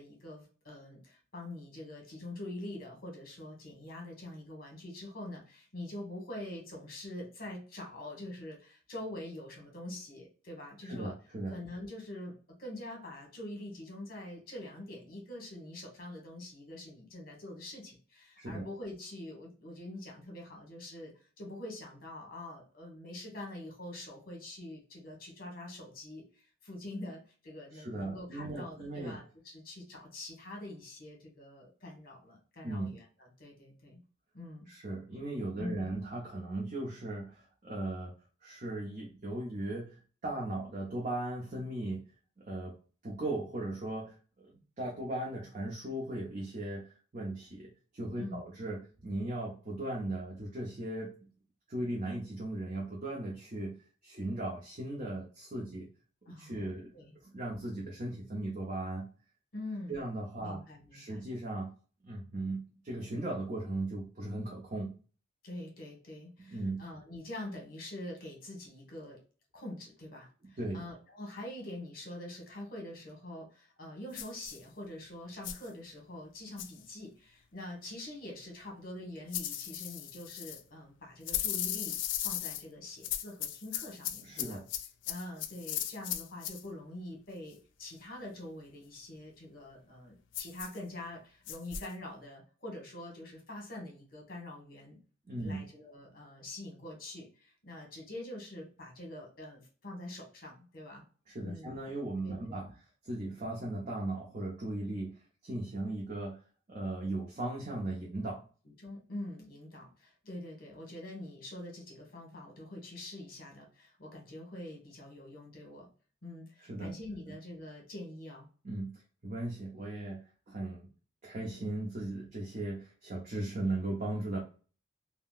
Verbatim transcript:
一个呃帮你这个集中注意力的，或者说减压的这样一个玩具之后呢，你就不会总是在找就是周围有什么东西，对吧？就是说可能就是更加把注意力集中在这两点，一个是你手上的东西，一个是你正在做的事情，而不会去我我觉得你讲的特别好，就是就不会想到啊呃没事干了以后手会去这个去抓抓手机附近的这个能能够看到的，对吧？就是去找其他的一些这个干扰了，干扰源了，嗯、对对对，嗯，是因为有的人他可能就是呃是由于大脑的多巴胺分泌呃不够，或者说呃大多巴胺的传输会有一些问题，就会导致您要不断的就这些注意力难以集中的人要不断的去寻找新的刺激。去让自己的身体分泌多巴胺，嗯，这样的话，实际上，嗯嗯，这个寻找的过程就不是很可控。对对对，嗯，呃，你这样等于是给自己一个控制，对吧？对，呃，然后还有一点你说的是开会的时候，呃，用手写，或者说上课的时候记上笔记，那其实也是差不多的原理。其实你就是嗯、呃，把这个注意力放在这个写字和听课上面，是吧？嗯，对，这样的话就不容易被其他的周围的一些这个呃，其他更加容易干扰的，或者说就是发散的一个干扰源来这个、嗯、呃吸引过去。那直接就是把这个呃放在手上，对吧？是的，相当于我们把自己发散的大脑或者注意力进行一个呃有方向的引导。中嗯，引导，对对对，我觉得你说的这几个方法我都会去试一下的，我感觉会比较有用对我。嗯，是的，感谢你的这个建议哦。嗯，没关系，我也很开心自己的这些小知识能够帮助到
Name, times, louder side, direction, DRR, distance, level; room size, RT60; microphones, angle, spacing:
voice 1, 0.0-11.1 11.5-12.3 12.6-21.1 21.4-34.0 34.3-34.7 35.6-35.9 48.1-48.4 56.3-57.1 59.5-60.0 60.4-61.2 65.4-69.2 69.5-82.0 82.2-84.6 85.1-95.0 95.4-101.0 101.4-101.8 102.2-102.6 108.6-115.9 116.2-118.5, left 1 dB, 50° left, 1 dB, 1.2 m, -45 dB
voice 2, 10.8-11.5 18.4-18.7 27.7-29.2 32.6-32.9 34.7-38.1 38.4-42.0 42.4-42.7 43.0-44.2 44.4-51.1 51.7-53.8 54.0-55.9 56.3-56.9 57.3-59.1 59.9-60.6 60.9-61.7 62.0-64.9 66.5-66.8 70.6-70.8 84.2-84.7 95.3-95.7 101.3-102.7 103.0-106.4 106.7-108.4 116.7-116.9 117.3-117.4 118.6-118.9 119.2-120.9 121.2-124.4, right 2 dB, 40° right, -3 dB, 0.6 m, -37 dB
sound 1, 74.1-74.6 75.4-75.7 76.6-76.8 79.3-80.6 81.3-82.6 83.0-86.6 90.3-90.8 91.5-91.9, left 11 dB, 65° left, 0.3 m, -37 dB
3.7 x 2.1 x 2.4 m, 0.38 s
head